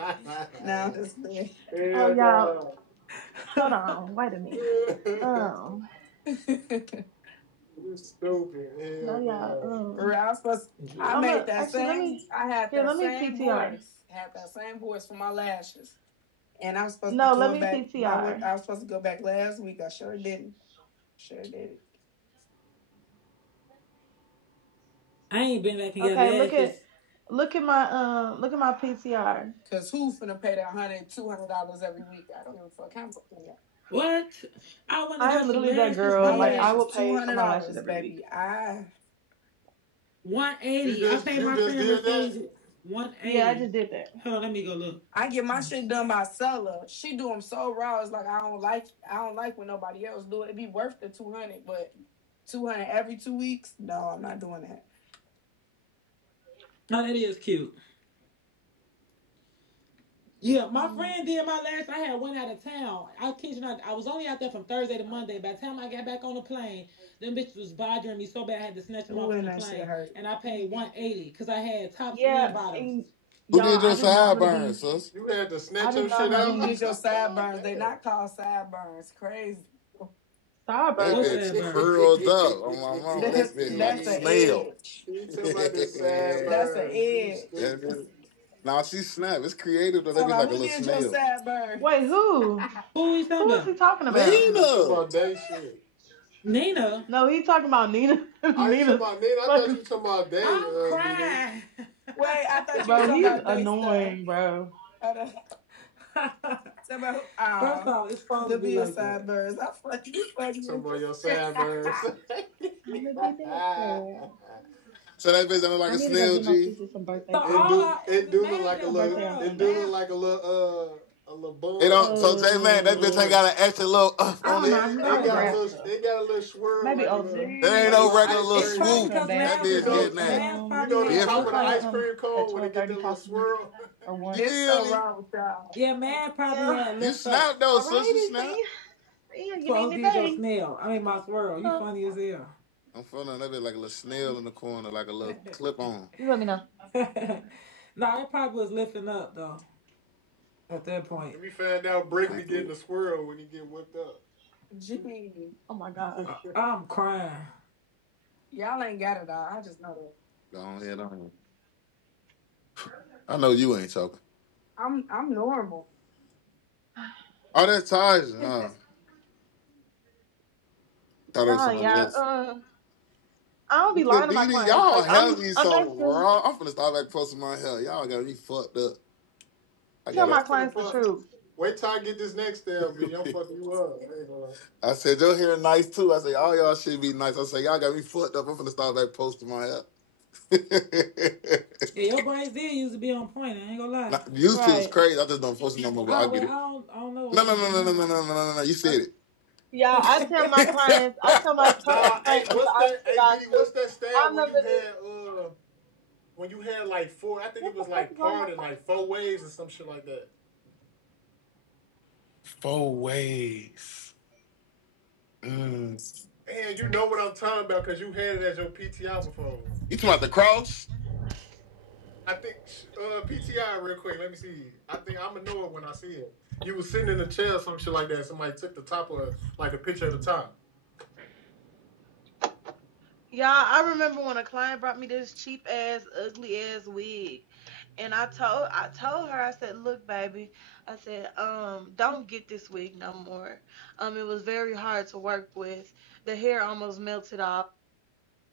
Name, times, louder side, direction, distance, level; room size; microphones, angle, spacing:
voice 1, 0.0-1.0 1.7-2.7 4.5-5.8 7.7-9.7 40.8-42.3 75.1-77.9 81.5-84.2 85.1-88.0 89.9-90.1 94.5-95.7 98.6-101.4 103.0-103.4 110.7-114.6 117.1-122.3 124.6-127.5 127.8-128.9 129.7-130.1 130.7-133.9 151.3-154.2 156.2-156.5 180.1-181.0 181.6-184.5 201.9-205.5 206.4-210.2 216.5-219.7 222.3-226.3 226.6-229.3 229.6-230.5, right 3 dB, 35° right, 1.2 m, -29 dB
voice 2, 0.6-1.5 6.3-7.4 10.0-10.6 11.0-13.8 14.1-15.9 16.6-17.8 18.1-20.5 21.2-21.8 29.7-33.6 36.2-38.9 45.1-51.9 52.5-54.8 69.1-70.1 76.2-79.6 80.0-80.1 83.1-85.0 86.5-88.0 90.2-91.8 92.6-92.7 95.2-95.6 102.2-104.1 105.0-105.4 106.9-107.9 108.4-111.0 111.3-112.1 124.4-125.1 127.1-128.3 134.3-135.8 154.7-155.5 158.5-160.1 164.8-165.8 168.4-168.7 198.8-198.9, left 8 dB, 65° left, 1.0 m, -31 dB
voice 3, 1.9-2.5 3.5-4.6 5.2-6.0 9.0-10.1 11.1-12.1 12.7-13.8 17.1-18.4 26.0-26.7 27.3-29.5 35.2-38.1 43.2-44.1 60.9-61.0 72.1-73.0 73.5-74.8 75.8-76.8 80.7-81.3 91.8-92.7 93.4-94.4 97.1-99.0 99.5-99.8 102.8-104.9 112.9-114.3 114.7-114.8 115.9-117.7 118.9-119.7 122.0-123.4 124.4-125.9 126.8-127.6 129.1-129.5 129.8-130.9 131.4-132.0 132.3-133.4 134.1-134.4 136.5-136.9 137.7-138.9 139.3-140.4 141.6-142.1 144.1-144.4 145.2-145.3 146.2-146.9 155.7-156.3 162.9-163.0 167.0-167.2 171.4-172.6 173.7-176.2 180.1-181.2 194.5-194.9 199.7-202.0 202.3-202.9 203.2-203.7 204.1-204.8 207.6-207.7 208.0-208.5 216.8-217.0 219.1-220.2 221.0-221.5 222.0-222.2 223.3-223.6 225.5-225.6 226.9-227.2 230.0-230.3 231.2-231.3 232.4-232.5 233.3-237.4 237.6-245.8 246.3-247.6, right 11 dB, 80° right, 1.2 m, -26 dB
voice 4, 3.1-4.0 4.6-4.7 10.9-11.1 25.3-26.7 33.9-36.7 40.2-42.5 42.8-43.6 44.2-45.0 45.5-45.7 56.9-57.9 60.4-69.8 70.1-72.8 81.1-81.8 92.9-93.7 96.4-97.1 100.4-101.9 102.2-102.6 103.0-103.1 105.7-106.6 107.0-107.2 107.6-109.2 117.3-118.0 118.4-119.9 125.0-125.6 128.5-131.9 135.8-137.4 139.6-142.5 145.2-145.6 146.2-146.3 146.9-149.6 150.7-151.4 152.2-152.3 156.2-157.6 192.0-194.2 196.1-198.0 199.9-200.0 200.4-200.7, left 2 dB, 10° right, 0.5 m, -30 dB
voice 5, 73.5-75.1 81.0-81.4 81.7-83.9 84.2-84.6 85.3-86.5 87.6-88.1 88.6-91.1 94.1-95.0 115.2-116.7 121.8-124.7 127.6-129.1 129.4-130.4 131.1-131.5 134.3-135.0 137.0-138.6 142.9-145.3 145.6-146.1 152.3-152.7 160.5-161.3 162.8-162.9 163.3-164.1 167.5-168.7 171.3-172.1 174.1-179.0 180.1-180.4 183.0-183.3 184.8-189.8 190.5-191.9 194.1-196.5 197.3-199.1 200.6-202.1 202.4-202.6 212.6-214.1 215.4-216.0 219.9-220.8, left 11 dB, 85° left, 1.2 m, -24 dB
6.7 x 3.8 x 4.3 m
omnidirectional pair, 1.8 m